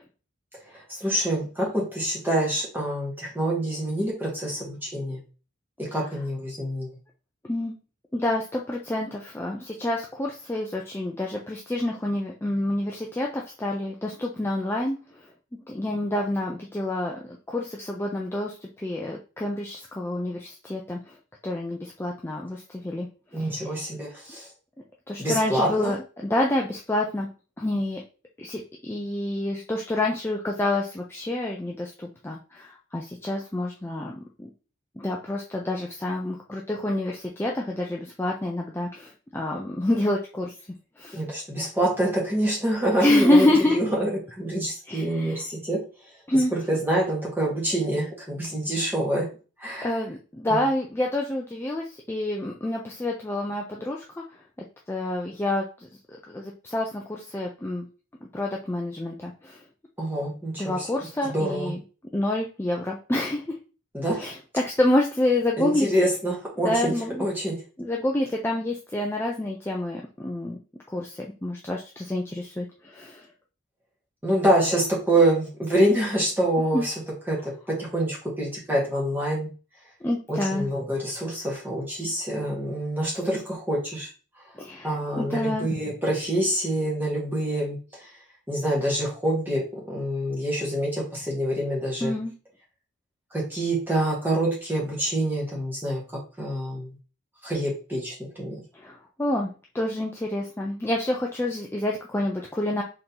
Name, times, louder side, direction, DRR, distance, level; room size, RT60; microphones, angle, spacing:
voice 1, 1.0-5.2 5.8-6.9 23.3-24.4 25.2-25.9 41.1-44.1 44.4-45.8 46.5-49.3 49.6-49.9 50.5-50.6 60.0-60.9 61.2-61.7 63.9-64.3 65.6-66.9 67.2-67.6 74.2-76.9 77.3-79.5 80.3-84.1 84.8-87.8 88.5-92.1 93.3-96.0 96.4-96.9 97.4-98.6, right 1 dB, 10° right, -4 dB, 1.5 m, -26 dB
voice 2, 7.4-7.8 8.1-15.2 15.7-21.2 21.4-23.7 25.1-27.3 27.6-28.0 28.4-34.5 35.0-40.5 41.0-41.2 43.0-43.8 44.9-45.4 46.3-46.5 49.8-54.2 54.9-57.9 58.3-59.6 60.6-61.8 62.1-63.5 64.2-65.9 66.6-67.3 67.8-70.6 70.9-73.3 76.7-76.8 80.0-80.7 84.6-85.7 92.0-92.3 98.7-102.8, left 1 dB, 10° left, -1 dB, 0.4 m, -28 dB
3.9 x 3.7 x 2.8 m, 0.35 s
head